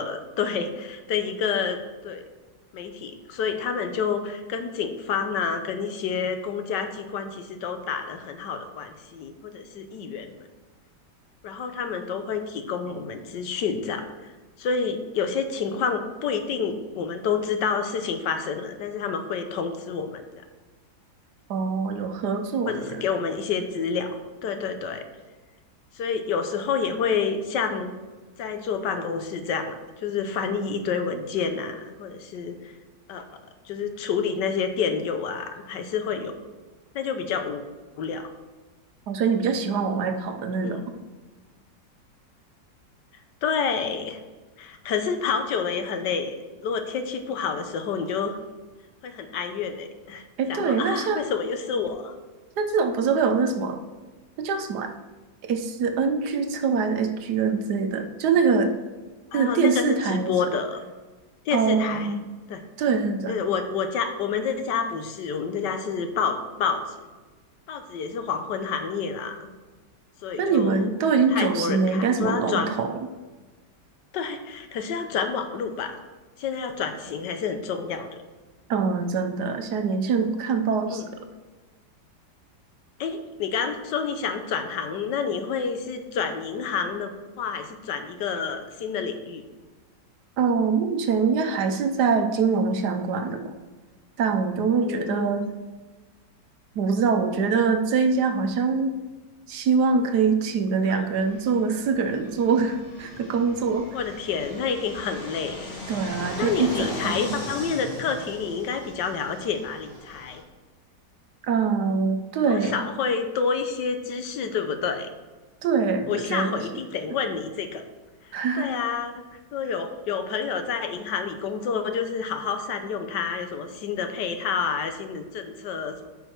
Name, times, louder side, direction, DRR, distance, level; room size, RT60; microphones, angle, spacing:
voice 1, 0.0-2.2 2.7-10.4 11.4-14.3 14.6-20.2 21.9-22.0 22.7-25.1 25.9-27.9 28.4-32.7 33.1-33.3 33.6-36.3 36.9-37.6 38.0-38.3 40.6-40.8 43.4-44.2 44.6-48.4 49.0-52.1 59.3-60.8 61.4-62.1 62.5-62.6 63.3-66.8 67.7-69.5 70.2-70.9 71.3-72.7 74.1-76.0 76.4-78.2 80.9-81.1 83.0-89.5 94.8-95.4 100.9-101.1 103.9-105.7 106.4-110.4 112.5-115.1 116.1-117.8 118.2-119.1 119.5-126.1, left 6 dB, 75° left, 8 dB, 1.4 m, -29 dB
voice 2, 21.5-23.0 39.1-40.8 50.4-51.2 52.6-53.8 54.4-54.9 55.4-58.7 59.3-60.3 61.5-62.2 62.8-63.3 70.4-72.9 78.7-81.0 90.4-93.4 94.2-95.4 96.8-98.9 99.5-103.9 105.9-107.3 111.4-112.8 115.6-116.6 118.3-118.7, right 5 dB, 70° right, 6 dB, 1.3 m, -24 dB
Fixed-wing aircraft airplane, 101.1-110.4, left 2 dB, 35° left, 2.0 m, -39 dB
8.9 x 5.6 x 4.5 m, 1.2 s
omnidirectional pair, 1.9 m